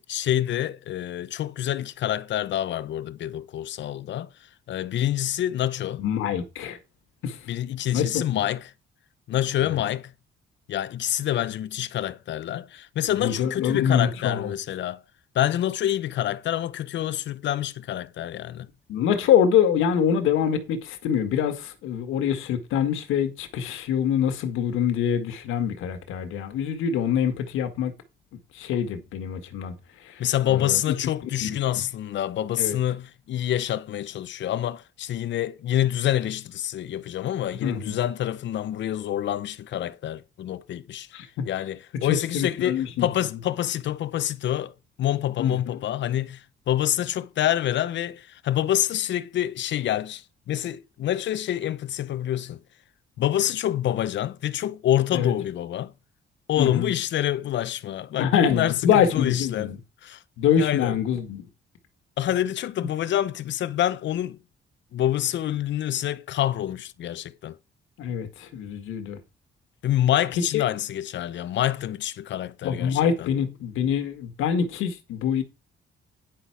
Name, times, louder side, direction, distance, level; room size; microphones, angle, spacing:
voice 1, 0.0-4.3 4.7-6.0 7.5-8.7 9.3-10.1 10.7-15.0 15.3-18.7 30.2-52.6 53.2-55.9 56.5-59.8 60.0-60.2 60.6-61.0 62.2-64.4 64.9-67.6 69.8-73.3, left 12 dB, 65° left, 0.7 m, -27 dB
voice 2, 6.0-6.8 7.2-7.4 7.9-8.4 9.6-9.8 13.2-14.5 18.9-27.9 28.5-29.7 30.0-30.2 30.5-30.8 31.2-31.6 32.6-32.8 37.6-38.0 41.1-41.5 42.0-43.1 45.4-45.5 55.1-55.3 56.6-56.9 58.2-59.8 60.4-61.5 68.0-69.2 70.5-70.6 72.6-75.4, left 8 dB, 90° left, 1.7 m, -25 dB
10.0 x 5.8 x 4.8 m
cardioid pair, 90°, 20 cm